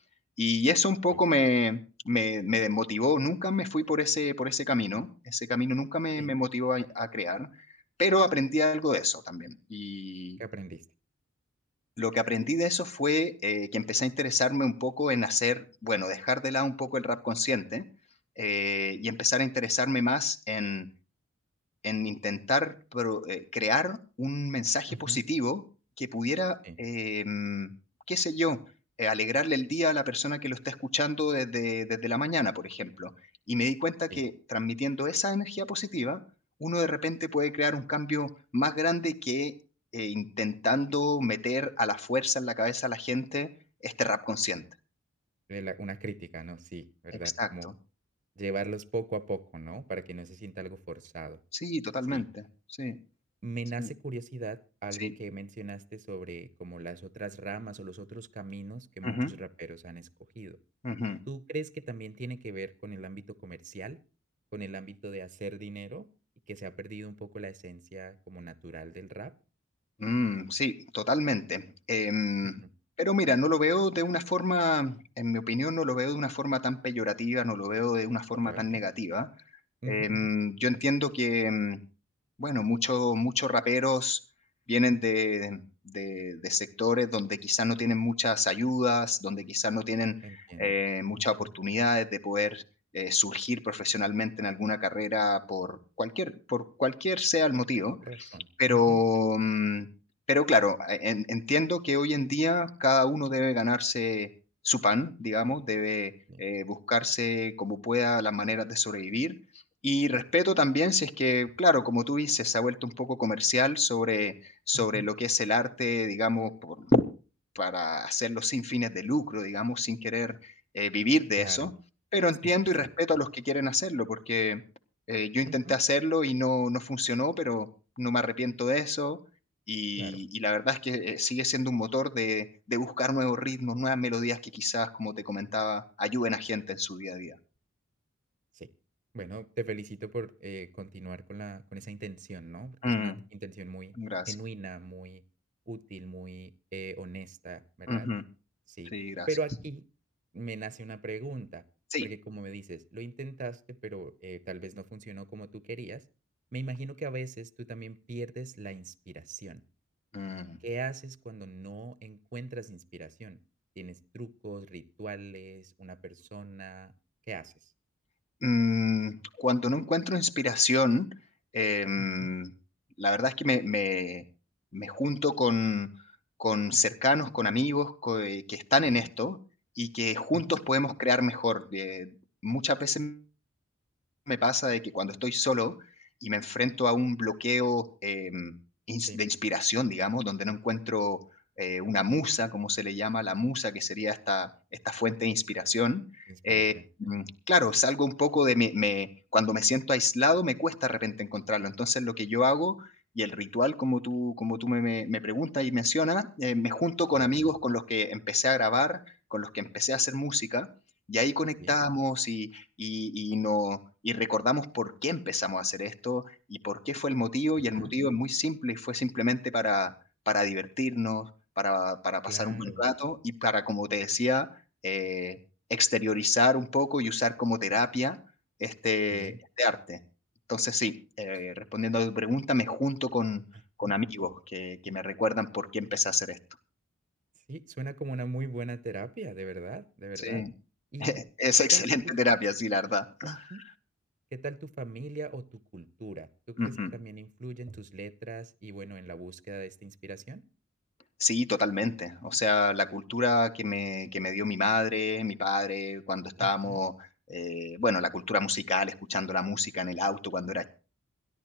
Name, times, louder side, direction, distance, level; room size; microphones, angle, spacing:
voice 1, 0.4-7.5 8.0-10.4 12.0-17.8 18.4-20.9 21.8-25.6 26.0-27.7 28.1-28.6 29.0-33.1 33.5-36.2 36.6-39.5 39.9-43.5 43.8-44.6 47.2-47.5 51.6-52.4 52.8-53.0 53.8-53.9 55.0-55.1 59.0-59.3 60.8-61.2 70.0-72.6 73.0-79.3 79.9-81.8 82.4-84.2 84.7-92.6 92.9-98.3 98.6-99.9 100.3-104.3 104.6-106.1 106.4-109.3 109.8-117.0 117.5-121.7 122.1-124.6 125.1-127.7 128.0-129.2 129.7-137.4 142.8-143.2 144.0-144.3 147.9-148.2 148.9-149.3 151.9-152.1 160.1-160.6 168.4-171.1 171.5-172.5 173.0-174.2 174.7-175.9 176.4-179.4 179.8-182.1 182.4-183.2 184.3-185.7 186.2-188.5 188.9-191.2 191.6-194.5 194.8-196.7 197.0-199.1 199.3-202.9 203.2-209.0 209.3-210.7 211.1-213.8 214.0-219.9 220.3-221.3 221.6-224.5 224.8-225.4 225.7-228.2 228.6-230.0 230.5-233.4 233.8-236.4 240.2-240.5 241.0-243.6 246.6-246.9 251.2-260.7, left 3 dB, 30° left, 0.8 m, -28 dB
voice 2, 10.4-10.8 24.9-25.2 26.6-26.8 34.1-34.2 45.5-47.7 48.4-51.4 52.1-52.2 53.4-60.1 60.3-60.6 61.3-64.0 64.5-66.1 66.5-69.3 72.4-72.5 78.4-78.8 79.8-80.3 80.7-80.8 90.2-90.8 91.2-91.5 98.0-99.0 105.5-105.6 106.3-106.4 114.7-115.1 121.3-121.7 122.8-122.9 125.4-125.8 130.0-130.2 138.5-138.7 139.1-143.9 144.3-145.2 145.7-148.1 148.7-148.9 149.3-149.9 150.3-151.6 152.0-156.0 156.5-159.6 160.6-163.4 163.8-166.9 167.3-167.5 172.0-172.3 178.8-179.0 180.3-180.6 189.1-189.2 196.3-196.8 207.1-207.3 211.6-211.8 217.7-217.9 222.3-222.8 229.1-229.4 233.8-234.0 237.5-240.4 240.9-241.2 241.7-241.8 243.2-243.6 244.3-250.4 256.4-256.8, right 3 dB, 40° right, 0.6 m, -40 dB
27.0 x 10.5 x 3.0 m
head